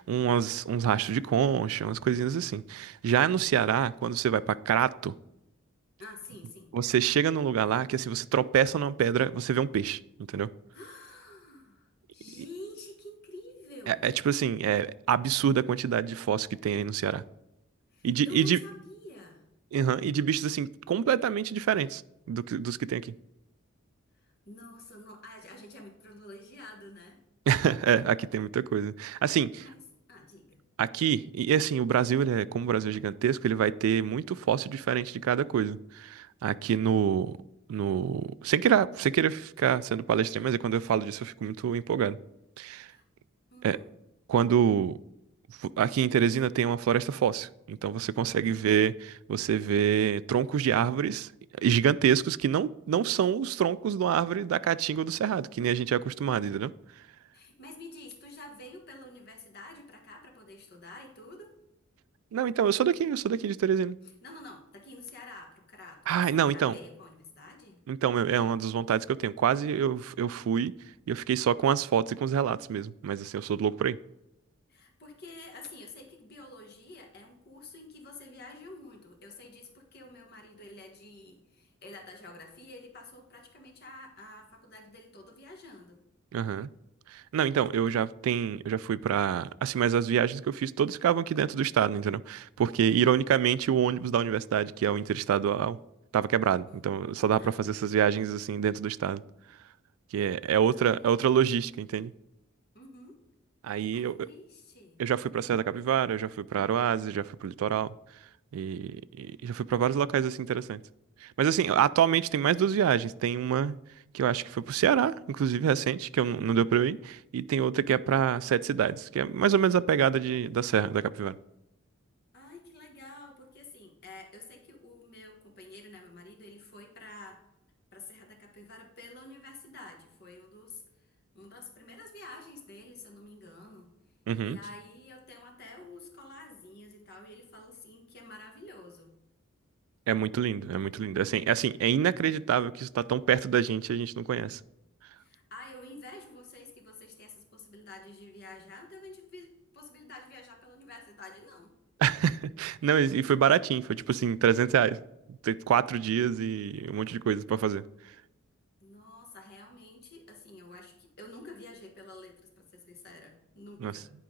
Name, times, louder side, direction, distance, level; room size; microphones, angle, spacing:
voice 1, 0.0-5.1 6.7-10.0 10.3-10.5 13.9-17.2 18.0-18.6 19.7-22.0 22.3-23.1 27.5-29.5 30.8-37.4 37.7-42.2 42.6-42.9 43.6-43.8 44.3-44.9 45.6-51.3 51.6-56.7 62.3-64.0 66.1-66.7 67.9-70.7 71.1-74.0 86.3-86.7 87.1-95.8 96.1-99.2 100.1-102.1 103.6-104.1 105.0-107.9 108.5-110.8 111.2-113.8 114.1-121.3 134.3-134.6 140.1-144.6 152.0-155.0 155.4-157.8 163.8-163.9, right 8 dB, 80° right, 0.3 m, -26 dB
voice 2, 6.0-6.8 10.7-14.1 17.9-19.5 24.1-27.2 29.6-29.8 30.1-30.6 36.8-37.1 42.9-43.0 43.5-43.9 48.3-48.6 57.3-61.6 64.0-67.8 74.7-86.0 92.8-93.2 96.7-96.8 97.4-97.7 100.5-101.1 102.7-103.2 103.9-105.1 122.3-127.4 127.9-133.9 134.4-139.2 145.2-151.7 158.8-164.1, left 2 dB, 50° left, 1.5 m, -49 dB
10.5 x 4.9 x 3.8 m
head